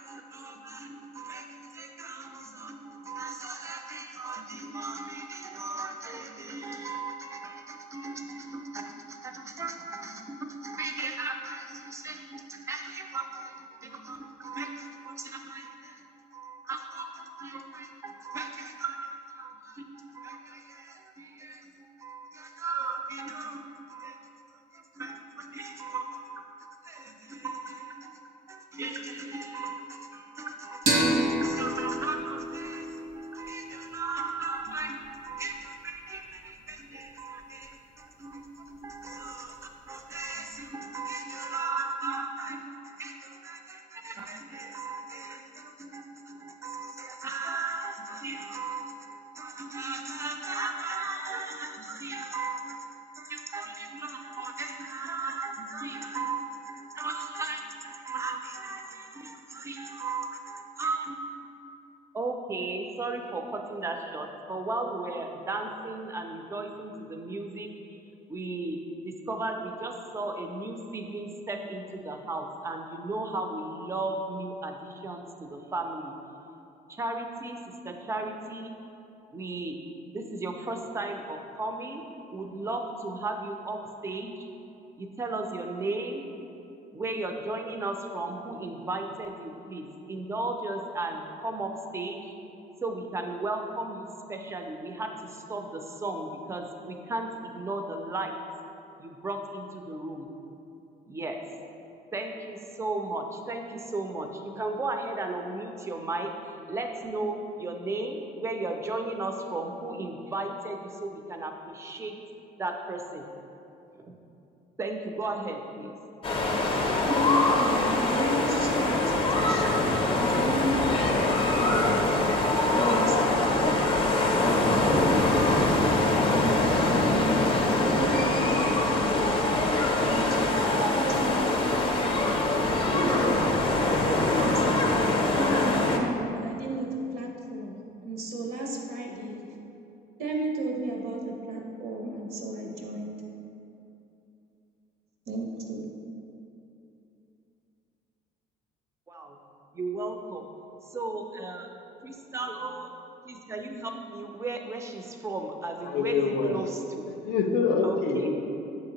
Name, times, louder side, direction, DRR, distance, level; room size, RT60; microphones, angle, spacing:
voice 1, 0.0-24.2 24.5-28.2 28.5-52.8 53.1-61.2 62.1-67.7 68.3-76.2 76.9-77.6 77.8-78.7 79.3-79.8 80.1-82.0 82.3-84.5 85.0-86.3 86.9-92.3 92.8-98.3 99.0-100.3 101.1-101.4 102.1-112.2 112.6-113.3 113.9-114.1 114.8-116.0 149.1-149.4 149.7-150.5 150.9-151.7 152.0-152.9 153.2-157.0 157.8-158.4, right 3 dB, 15° right, 4 dB, 0.4 m, -36 dB
sound 1, 30.9-34.2, right 1 dB, 85° right, 1.1 m, -29 dB
sound 2, 116.2-136.0, left 2 dB, 30° left, 0.5 m, -24 dB
voice 2, 117.1-122.0 122.7-123.5 124.4-125.8 126.4-127.4 127.8-129.1 129.4-130.4 131.0-132.2 132.9-133.4 134.2-134.6 135.3-139.4 140.2-143.2 145.3-145.9, right 1 dB, 65° right, 0 dB, 0.6 m, -33 dB
voice 3, 155.9-156.6 157.2-158.4, left 5 dB, 80° left, 4 dB, 0.5 m, -25 dB
6.7 x 2.8 x 2.9 m, 2.8 s
cardioid pair, 110°, 17 cm